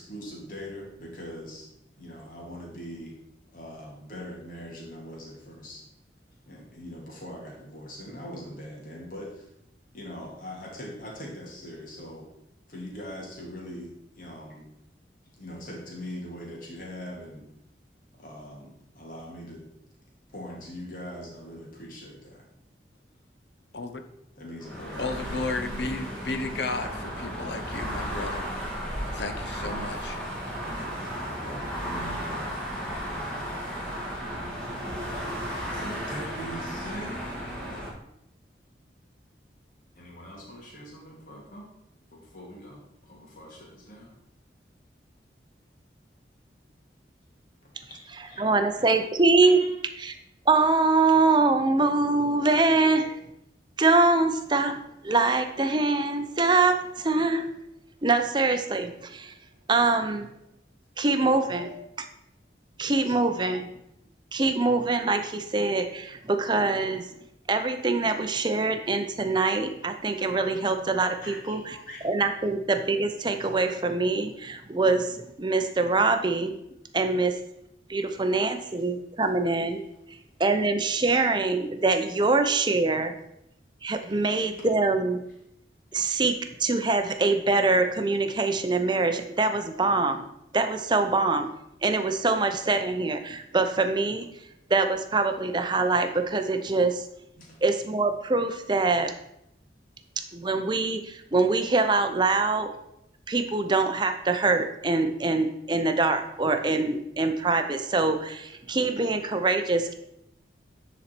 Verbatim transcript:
exclusive dater because, you know, I want to be uh, better at marriage than I was at first, and, you know, before I got divorced. And I wasn't bad then, but, you know, I, I take I take that serious. So for you guys to really, you know, you know, take to me the way that you have and um, allow me to pour into you guys, I really appreciate that. All the, that means all the glory be, be to God for people like you, my brother. Thank you so much. Anyone else want to share something before I go? Before we go? Or before I shut this down? I want to say keep on moving. Don't stop like the hands of time. No, seriously. Um, keep moving. Keep moving. Keep moving, like he said, because everything that was shared in tonight, I think it really helped a lot of people. And I think the biggest takeaway for me was Mister Robbie and Miss Beautiful Nancy coming in and them sharing that your share have made them seek to have a better communication in marriage. That was bomb. That was so bomb. And it was so much said in here. But for me, that was probably the highlight because it just, it's more proof that when we when we heal out loud, people don't have to hurt in, in, in the dark or in, in private. So keep being courageous.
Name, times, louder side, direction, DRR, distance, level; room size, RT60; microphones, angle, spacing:
voice 1, 0.0-1.7 2.0-3.2 3.5-5.9 6.5-9.5 9.9-12.3 12.7-14.7 15.4-17.4 18.2-19.7 20.3-22.5 24.4-25.1 31.1-33.7 35.7-37.4 40.0-41.7 42.1-44.1 47.6-48.9 49.4-49.8 63.1-63.2 71.2-72.1 78.2-78.8 79.8-79.9 81.0-81.2 84.1-84.2 84.5-84.7 85.9-86.0 97.4-97.6, equal, 50° left, -3 dB, 2.1 m, -42 dB
sound 1, 24.6-37.9, equal, 5° left, 1.9 m, -34 dB
voice 2, 25.0-28.5 29.1-30.2, left 3 dB, 75° left, 8 dB, 0.8 m, -33 dB
voice 3, 48.4-49.6 50.0-50.1 50.5-53.2 53.8-57.5 58.0-59.3 59.7-60.3 61.0-62.1 62.8-63.7 64.3-67.1 67.5-71.8 72.0-76.5 76.9-77.4 77.9-79.8 80.4-83.1 83.8-85.2 85.9-86.3 86.6-90.2 90.5-91.5 91.8-94.3 94.7-97.1 97.6-99.1 100.3-102.7 103.3-109.9, right 3 dB, 25° right, 7 dB, 0.6 m, -24 dB
9.6 x 4.2 x 4.4 m, 0.81 s
head